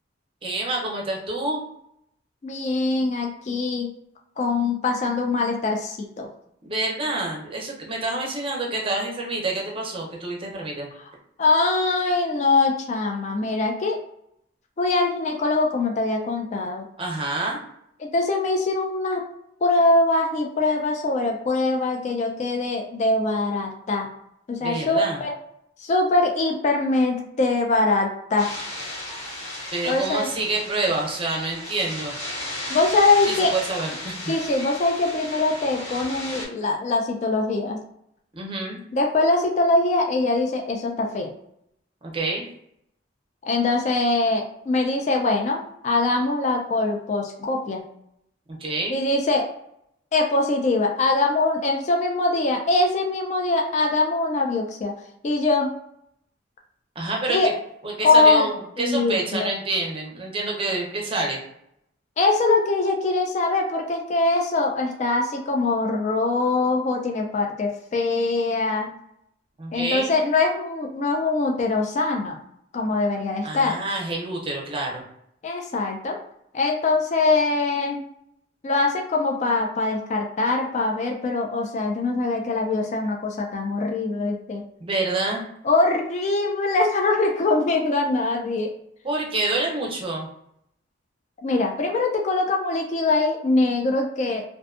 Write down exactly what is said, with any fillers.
Emma, ¿cómo estás tú? Bien, aquí con pasando un malestarcito. ¿Verdad? Eso que me estabas mencionando que estabas enfermita. ¿Qué te pasó? Que estuviste enfermita. Ay, no, chama, mira que fui al ginecólogo como te había contado. Ajá. Entonces me hicieron unas pruebas y pruebas sobre pruebas que yo quedé de barata. O sea, ¿Verdad? súper, súper, hipermente barata. Pero O ¿cómo sea, así que prueba? O sea, no entiendo. vos sabés Sí se puede que, saber. sí, sí, vos sabés que primero te ponen la, la citología. Ujú. Después la citología, ella dice, eso está feo. Ok. Entonces me dice, bueno, hagamos la colposcopia. Ok. Y dice, es positiva, hagamos un- ese mismo día, ese mismo día, hagamos una biopsia. Y yo, Ajá, pero qué, qué ¿por qué salió? ¿Qué sospecha? No horrible. entienden. No entiendo qué, qué sale. Eso es lo que ella quiere saber, porque es que eso está así como rojo, tiene parte fea. Ok. Entonces no es un, no es un útero sano, como debería de estar. Ah, es el útero, claro. Exacto. Entonces, lo hacen como para descartar, para ver, pero, o sea, yo no sabía que la biopsia era una cosa tan horrible, ¿viste? ¿Verdad? Horrible, eso no recomiendo a nadie. Porque duele mucho. Mira, primero te colocan un líquido ahí negro que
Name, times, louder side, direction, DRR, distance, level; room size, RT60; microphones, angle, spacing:
voice 1, 0.4-1.6 6.6-10.9 17.0-17.6 24.6-25.2 29.7-32.2 33.5-34.3 38.3-38.8 42.0-42.5 48.5-49.0 57.0-57.4 57.8-61.4 69.6-70.1 73.4-75.0 84.8-85.4 89.0-90.3, right 2 dB, 30° right, -1 dB, 0.6 m, -27 dB
voice 2, 2.4-3.9 4.4-6.3 11.4-14.0 14.8-16.8 18.0-19.2 19.6-24.1 24.5-25.3 25.8-28.5 29.8-30.3 32.7-33.5 34.2-37.8 38.9-41.3 43.5-47.8 48.9-49.5 50.1-54.9 55.2-55.7 57.3-57.5 58.0-58.5 58.8-59.5 62.2-68.9 69.7-72.4 72.7-73.8 75.4-76.2 76.5-78.0 78.6-84.7 85.6-88.7 91.4-94.4, left 3 dB, 40° left, 2 dB, 0.3 m, -22 dB
sound 1, 28.4-36.4, left 1 dB, 85° left, 1.4 m, -35 dB
2.5 x 2.2 x 2.4 m, 0.75 s
head